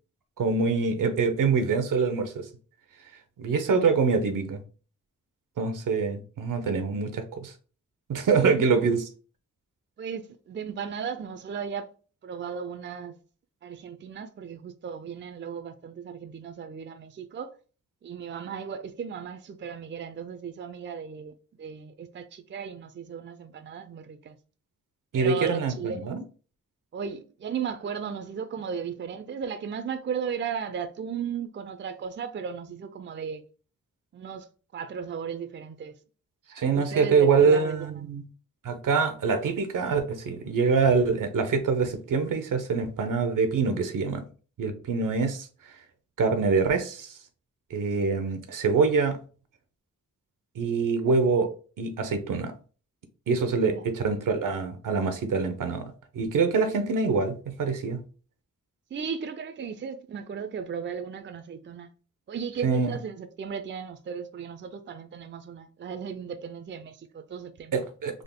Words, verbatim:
Como muy, es, es- es muy denso el almuerzo ese. Y esa es otra comida típica. Entonces, no, no tenemos muchas cosas. Ahora que lo pienso. Pues de empanadas no, solo había probado unas argentinas porque justo vienen luego bastantes argentinos a vivir a México y mi mamá igual, es que mi mamá es súper amiguera, entonces se hizo amiga de, de esta chica y nos hizo unas empanadas muy ricas. ¿Y de qué Pero eran las las chilenas, empanadas? hoy ya ni me acuerdo, nos hizo como de diferentes, de la que más me acuerdo era de atún con otra cosa, pero nos hizo como de unos cuatro sabores diferentes. Sí, no sé, acá ¿Ustedes de qué las igual, rellenan? acá la típica, es decir, llega el- las fiestas de septiembre y se hacen empanadas de pino que se llaman. Y el pino es carne de res, eh, cebolla y huevo y aceituna. Y eso se le echa dentro a la, a la masita de la empanada. Y creo que a la Argentina igual, es parecida. Sí, creo que lo que dices, me acuerdo que probé alguna con aceituna. Oye, ¿qué Sí. fiestas en septiembre tienen ustedes? Porque nosotros también tenemos una, la de la Independencia de México, todo septiembre.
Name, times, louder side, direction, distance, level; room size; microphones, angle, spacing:
voice 1, 0.4-2.5 3.4-4.6 5.6-7.5 8.1-9.0 25.1-26.2 36.5-38.3 38.6-44.2 44.6-45.5 46.2-47.1 47.7-49.2 50.6-51.5 51.8-52.5 53.3-58.0 62.6-63.0 67.7-68.2, right 5 dB, 80° right, 0.7 m, -25 dB
voice 2, 8.3-8.8 10.0-11.9 12.2-13.2 13.6-17.5 18.0-21.3 21.6-24.4 25.1-26.2 26.9-33.4 34.1-34.5 34.7-35.9 36.6-38.1 53.7-53.9 58.9-61.9 62.3-67.8, right 6 dB, 35° right, 0.4 m, -36 dB
3.6 x 2.0 x 3.7 m
cardioid pair, 70°, 31 cm